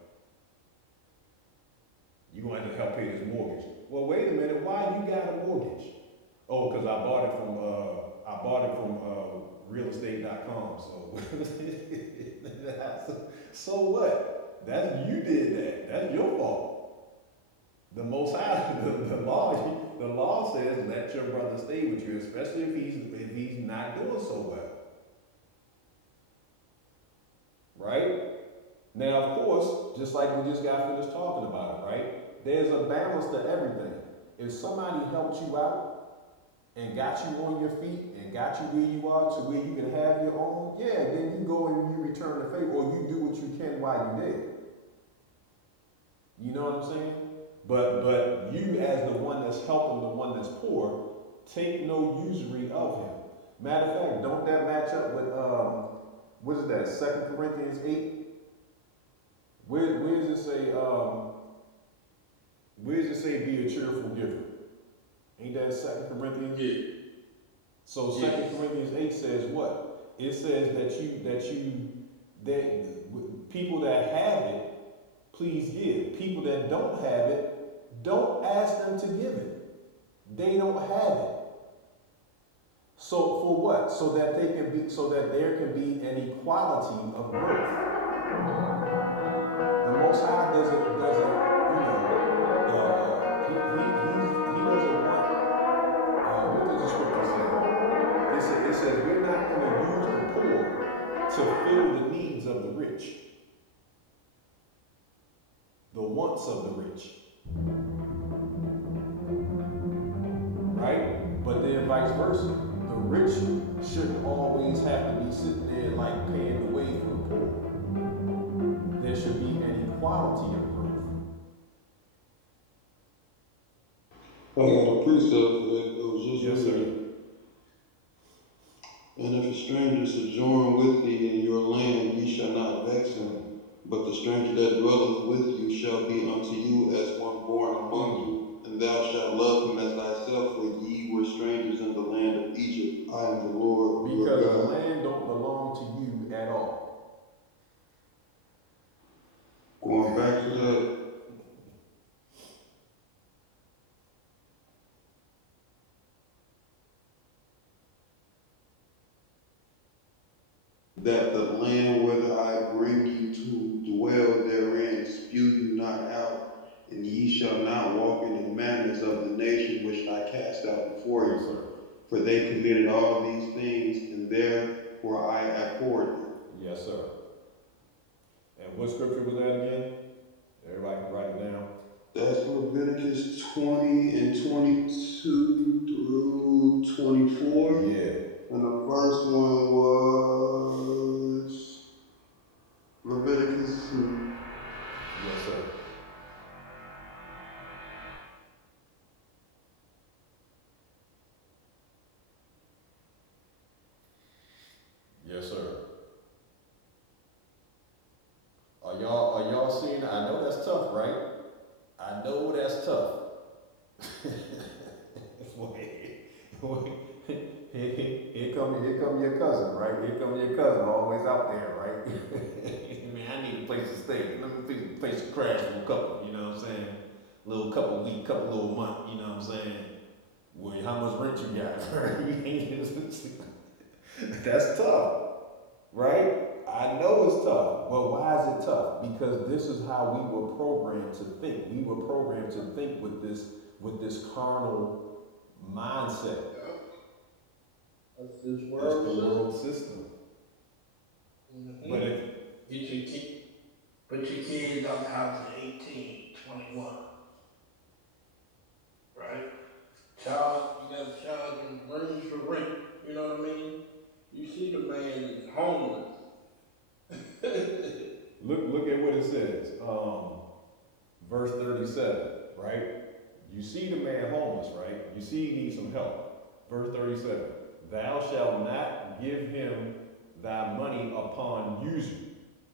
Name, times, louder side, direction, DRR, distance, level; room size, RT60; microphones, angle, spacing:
voice 1, 2.3-3.6 3.9-5.9 6.5-14.2 14.6-16.6 17.9-24.7 27.8-28.2 28.9-32.1 32.4-34.0 34.4-35.8 36.8-44.4 46.4-47.3 47.6-51.0 51.5-53.2 53.6-55.8 56.4-58.1 59.6-61.2 62.8-64.4 65.4-66.6 67.9-69.8 70.2-71.9 72.4-74.6 75.3-77.5 77.9-79.5 80.3-81.3 83.0-87.7 89.8-92.1 92.7-95.3 96.2-97.6 98.3-100.8 101.3-103.1 105.9-107.1 110.7-111.1 111.4-113.4 113.8-117.6 119.0-120.9 126.4-126.9 133.1-133.4 137.9-138.3 144.0-146.8 150.0-150.2 152.3-152.5 171.2-171.6 176.5-177.1 178.6-179.9 180.6-181.7 187.7-188.1 190.7-191.0 195.1-195.7 204.5-204.7 205.2-205.8 208.8-211.2 212.0-213.2 214.0-214.9 215.4-216.9 217.2-217.4 217.7-226.9 227.4-229.9 230.5-233.3 234.0-235.1 235.9-236.3 236.7-243.4 243.8-244.9 245.6-246.4 248.8-250.1 251.8-252.1 268.4-270.4 271.2-272.3 272.6-272.9 273.4-276.2 276.7-277.5 277.8-279.9 280.4-282.1, right 2 dB, 75° right, 0 dB, 1.0 m, -30 dB
sound 1, 87.3-101.8, left 4 dB, 90° left, 1.0 m, -27 dB
sound 2, 107.4-121.2, left 1 dB, 15° right, 0.7 m, -31 dB
voice 2, 124.1-126.9 129.2-133.3 133.8-144.7 149.8-150.8 161.0-166.4 166.9-171.4 172.1-174.7 175.0-176.3 182.1-187.8 188.5-191.8 193.0-194.1, left 2 dB, 65° left, -2 dB, 0.7 m, -26 dB
sound 3, 193.0-198.2, equal, 25° left, 0.5 m, -43 dB
voice 3, 248.2-249.3 251.5-252.0 252.7-253.2 254.1-257.0 259.1-259.7 260.2-262.7 263.0-263.7 264.3-266.0 267.1-268.1, right 1 dB, 55° right, -8 dB, 0.4 m, -33 dB
3.2 x 2.9 x 2.8 m, 1.3 s
omnidirectional pair, 1.4 m